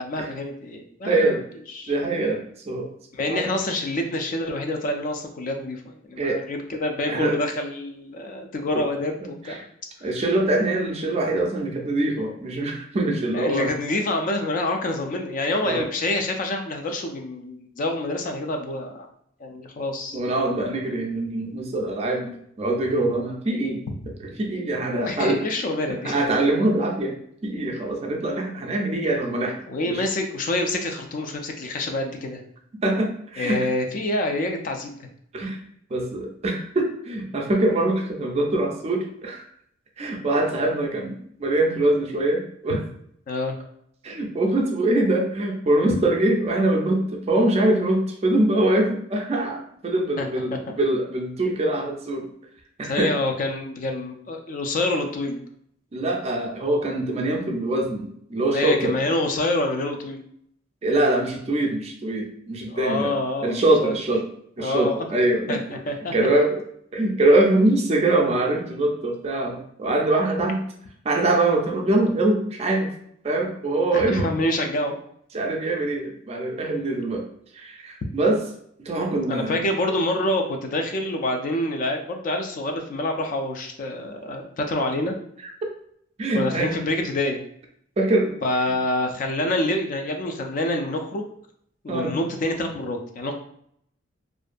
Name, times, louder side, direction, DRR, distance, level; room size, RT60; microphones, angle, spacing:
voice 1, 0.0-1.4 1.7-1.9 3.1-9.6 13.3-19.1 19.4-20.2 23.9-24.0 25.1-26.2 29.7-32.4 33.4-35.1 42.7-42.8 43.3-43.6 50.2-50.3 52.9-55.4 58.5-60.2 62.7-64.0 64.6-65.0 65.5-66.1 73.9-75.0 79.3-85.2 86.3-87.4 88.4-91.3 91.8-93.3, left 1 dB, 45° left, 4 dB, 0.3 m, -27 dB
voice 2, 1.0-1.4 1.9-2.9 3.3-3.5 6.2-6.4 7.1-7.4 8.7-8.8 9.2-9.6 10.0-13.7 15.6-15.9 20.1-23.8 24.4-25.4 26.0-27.2 27.4-30.0 32.8-33.6 35.3-39.4 40.0-42.8 44.0-52.3 52.8-53.1 55.9-58.9 60.8-63.1 63.4-64.2 64.6-65.8 66.1-66.6 66.9-70.6 71.0-72.9 73.2-74.3 75.3-77.2 77.5-78.4 78.8-79.6 86.2-86.7 88.0-88.4 91.9-92.1, right 2 dB, 35° right, 1 dB, 0.4 m, -23 dB
2.5 x 2.2 x 2.4 m, 0.68 s
head